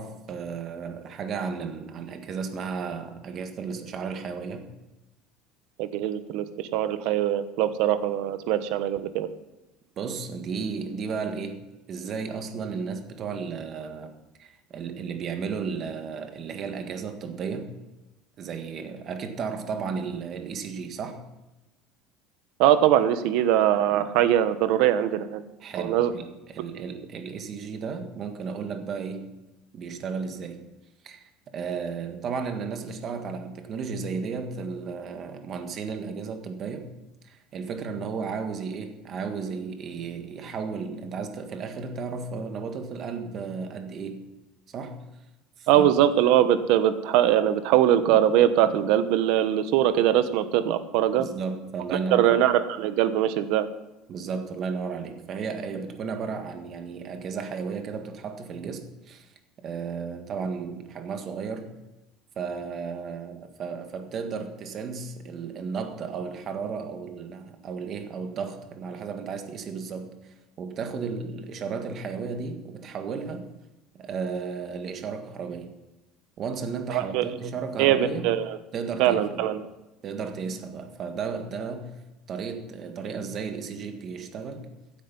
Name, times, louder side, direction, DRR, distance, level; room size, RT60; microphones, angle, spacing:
voice 1, 0.0-4.7 10.0-11.6 11.9-14.1 14.4-17.7 18.4-21.3 25.6-29.3 29.7-30.6 31.0-36.9 37.2-44.2 44.7-45.1 45.6-45.9 51.2-52.4 54.1-59.3 59.6-61.8 62.3-73.5 73.9-75.8 76.4-78.3 78.7-79.5 80.0-82.0 82.3-84.7, right 5 dB, 30° right, 6 dB, 1.6 m, -34 dB
voice 2, 5.8-9.3 22.6-25.4 25.8-26.1 45.7-51.3 52.1-53.7 76.9-77.3 77.8-78.5 79.0-79.6, right 11 dB, 60° right, 12 dB, 1.0 m, -22 dB
15.5 x 10.5 x 5.4 m, 0.99 s
cardioid pair, 170°, 0 cm